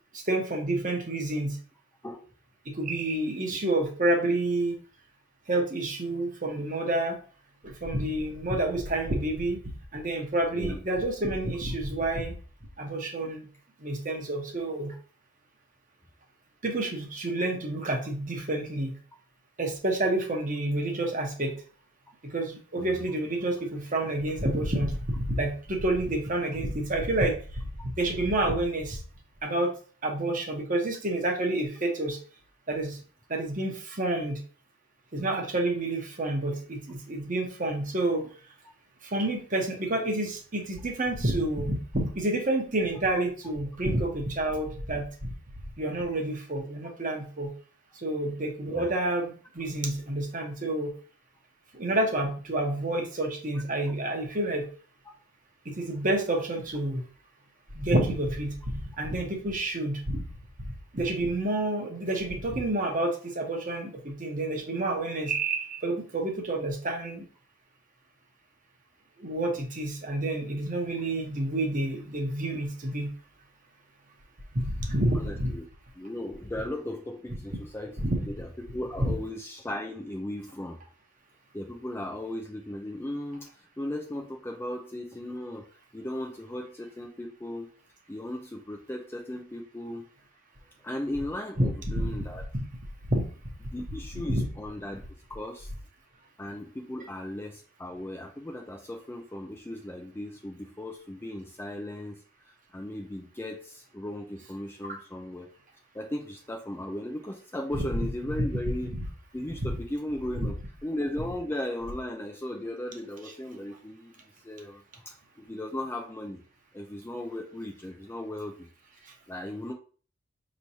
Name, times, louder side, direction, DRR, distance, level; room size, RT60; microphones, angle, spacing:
voice 1, 0.1-1.6 2.7-4.8 5.5-7.2 7.6-9.6 9.9-12.3 12.8-13.4 13.8-14.9 16.6-19.0 19.6-21.5 22.2-27.4 28.0-29.0 29.4-29.7 30.0-32.2 32.7-33.0 33.3-34.4 35.1-38.3 39.0-45.1 45.8-47.5 48.0-50.9 51.7-54.7 55.6-57.0 57.7-60.2 60.6-67.2 69.2-73.1 74.5-75.6 78.0-78.2 79.0-79.1 91.6-92.2 92.5-92.6 93.1-93.3 94.3-94.5 104.8-105.0 108.9-109.0 109.6-109.7 110.4-110.5 119.1-119.2, right 1 dB, 35° right, 2 dB, 0.9 m, -29 dB
voice 2, 75.1-75.6 76.0-78.0 78.3-80.8 81.5-85.6 85.9-87.7 88.1-90.1 90.8-92.5 93.7-95.0 95.3-95.7 96.4-105.5 105.9-109.0 109.3-110.6 110.8-114.1 114.4-116.4 116.7-118.7 119.3-119.7, left 1 dB, 10° left, 2 dB, 0.3 m, -37 dB
5.6 x 3.1 x 2.7 m, 0.41 s
head